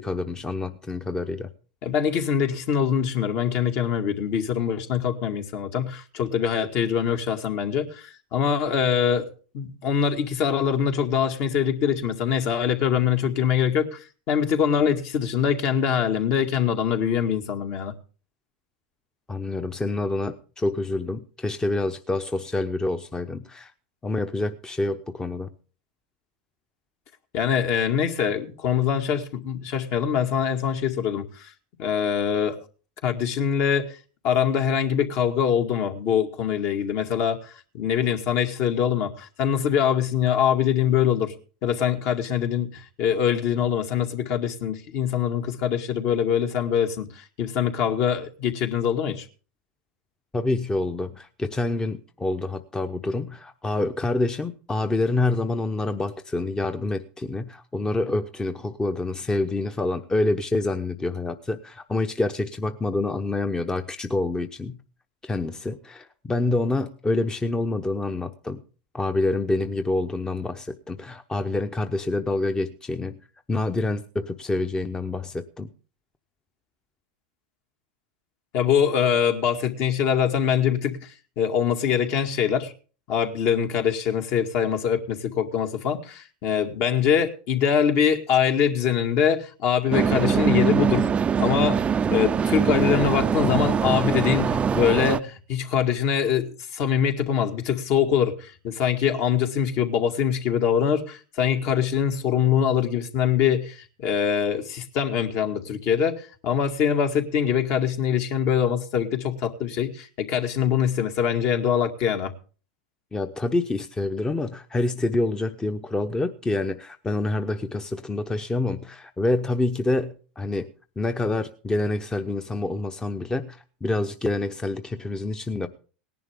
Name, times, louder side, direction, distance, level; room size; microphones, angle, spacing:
voice 1, 0.0-1.5 19.3-23.7 24.0-25.5 50.3-64.8 65.2-68.6 68.9-73.2 73.5-75.7 113.1-125.7, left 2 dB, 15° left, 0.9 m, -27 dB
voice 2, 1.8-17.9 27.3-31.5 31.8-32.6 33.0-34.0 34.2-41.3 41.6-49.3 78.5-82.7 83.1-91.1 91.4-91.8 92.1-112.3, left 8 dB, 50° left, 2.2 m, -24 dB
sound 1, 89.9-95.2, right 7 dB, 20° right, 0.5 m, -23 dB
18.0 x 11.0 x 3.7 m
hypercardioid pair, 105°, 5 cm